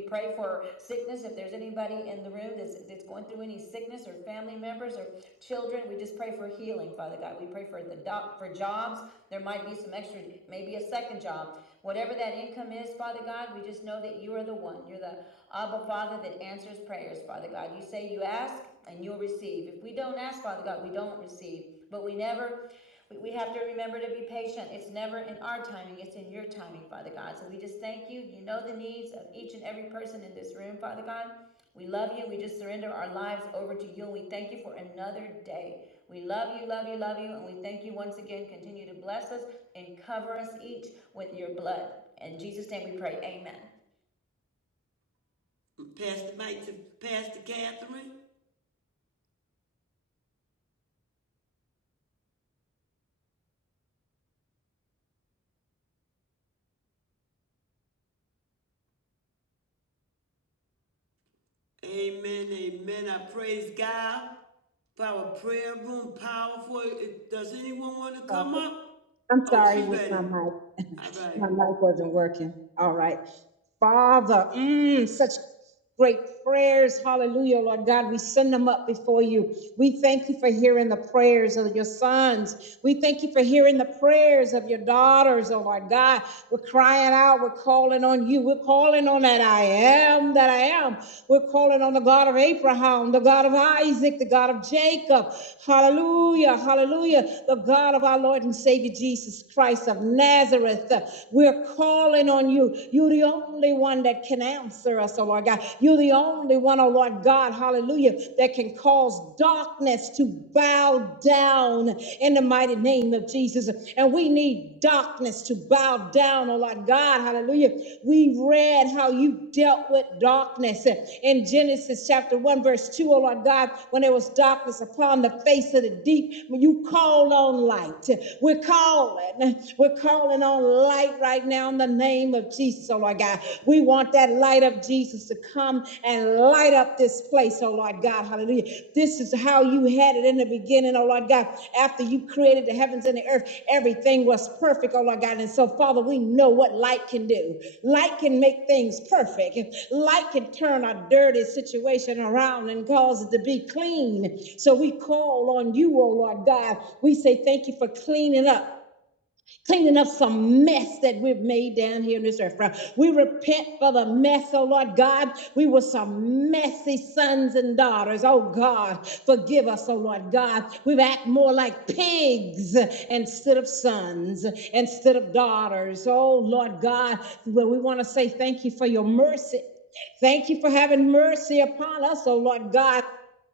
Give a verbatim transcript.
Pray for sickness. If there's anybody in the room that's, that's going through any sickness, or family members or children, we just pray for healing, Father God. We pray for the doc, for jobs. There might be some extra, maybe a second job. Whatever that income is, Father God, we just know that you are the one. You're the Abba Father that answers prayers, Father God. You say you ask and you'll receive. If we don't ask, Father God, we don't receive. But we never... We have to remember to be patient. It's never in our timing. It's in your timing, Father God. So we just thank you. You know the needs of each and every person in this room, Father God. We love you. We just surrender our lives over to you. And we thank you for another day. We love you, love you, love you. And we thank you once again. Continue to bless us and cover us each with your blood. In Jesus' name we pray. Amen. Pass the mic to Pastor Catherine. Amen, amen. I praise God for our prayer room. Powerful. Does anyone want to come uh, up? I'm sorry, oh, with my mic. Right. My mic wasn't working. All right. Father, mm, such great prayers. Hallelujah, Lord God. We send them up before you. We thank you for hearing the prayers of your sons. We thank you for hearing the prayers of your daughters, oh Lord God. We're crying out. We're calling on you. We're calling on that I am that I am. We're calling on the God of Abraham, the God of Isaac, the God of Jacob. Hallelujah, hallelujah. The God of our Lord and Savior Jesus Christ of Nazareth. We're calling on you. You're the only one that can answer us, oh Lord God. You're the only one, oh Lord God, hallelujah, that can cause darkness to bow down in the mighty name of Jesus. And we need darkness to bow down, oh Lord God, hallelujah. We read how you dealt with darkness in Genesis chapter one, verse two, oh Lord God, when there was darkness upon the face of the deep, when you called on light. We're calling, we're calling on light right now in the name of Jesus, oh Lord God. We want that light of Jesus to come and light up this place, oh Lord God, hallelujah. This is how you had it in the beginning, oh Lord God. After you created the heavens and the earth, everything was perfect, oh Lord God. And so, Father, we know what light can do. Light can make things perfect. Light can turn a dirty situation around and cause it to be clean. So we call on you, oh Lord God. We say thank you for cleaning up. Cleaning up some mess that we've made down here in this earth. We repent for the mess, oh Lord God. We were some messy sons and daughters. Oh God, forgive us, oh Lord God. We've acted more like pigs instead of sons, instead of daughters. Oh Lord God, well, we want to say thank you for your mercy. Thank you for having mercy upon us, oh Lord God.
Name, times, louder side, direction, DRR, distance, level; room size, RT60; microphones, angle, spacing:
voice 1, 0.0-18.5 18.8-31.3 31.7-35.7 36.1-41.9 42.2-43.6, equal, ahead, 3 dB, 6.2 m, -37 dB
voice 2, 45.8-48.1 61.8-64.3 65.0-68.7 69.5-70.2 71.0-71.5, right 2 dB, 85° right, 4 dB, 3.8 m, -33 dB
voice 3, 69.3-70.5 71.4-73.2 73.8-75.4 76.0-76.2 76.5-79.5 79.8-147.6 147.8-156.8 157.0-158.6 159.7-179.6 179.9-183.0, right 2 dB, 30° right, 9 dB, 1.5 m, -21 dB
27.5 x 15.0 x 7.3 m, 0.79 s
head